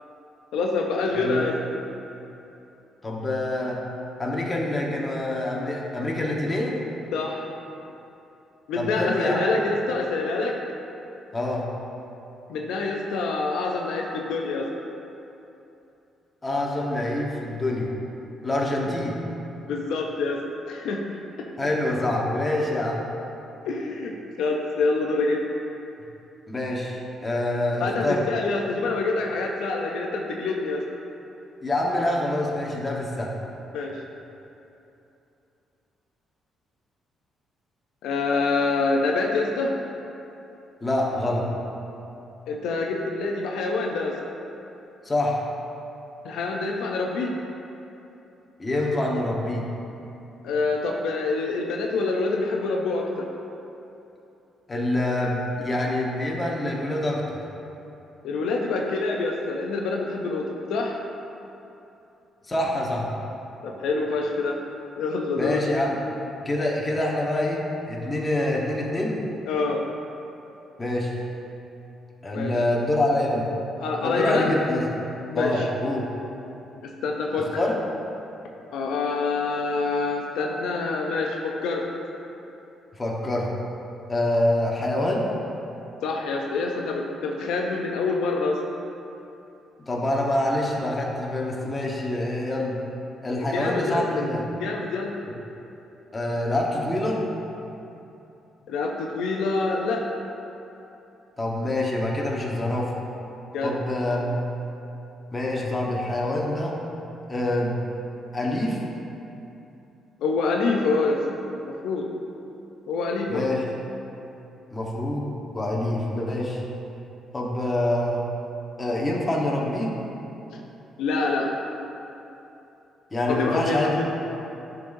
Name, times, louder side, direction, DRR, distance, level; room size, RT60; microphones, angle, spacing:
voice 1, 0.5-1.6 7.1-7.5 8.7-10.6 12.5-14.7 18.8-18.9 19.6-21.0 23.7-24.1 24.4-25.4 27.8-30.8 33.7-34.0 38.0-39.8 42.5-44.2 46.2-47.3 50.4-53.3 58.2-61.0 63.6-64.6 64.9-65.6 69.5-69.8 72.3-72.6 73.8-74.5 75.3-75.7 76.8-77.6 78.7-81.8 86.0-88.6 93.3-94.3 94.6-95.1 98.7-100.1 103.5-103.8 110.2-111.2 111.6-112.1 112.9-113.5 120.5-120.6 121.0-121.5 123.3-124.1, left 3 dB, 85° left, 0 dB, 0.5 m, -26 dB
voice 2, 1.1-1.5 3.0-3.8 4.2-6.8 8.8-9.4 11.3-11.7 16.4-17.9 18.4-19.2 21.6-23.0 26.5-28.2 31.6-33.3 40.8-41.5 45.0-45.4 48.6-49.6 54.7-57.2 62.5-63.1 65.4-66.0 66.4-69.2 70.8-71.1 72.2-73.5 74.0-74.9 75.3-76.1 77.4-77.7 82.9-83.5 84.1-85.2 89.9-92.8 93.2-94.4 96.1-97.2 101.4-102.9 103.6-104.4 105.3-106.7 107.3-107.8 108.3-108.8 113.3-113.6 114.7-116.6 117.3-118.2 118.8-120.0 123.1-124.1, left 1 dB, 20° left, -3 dB, 1.1 m, -26 dB
10.5 x 4.0 x 2.6 m, 2.9 s
cardioid pair, 90°, 0 cm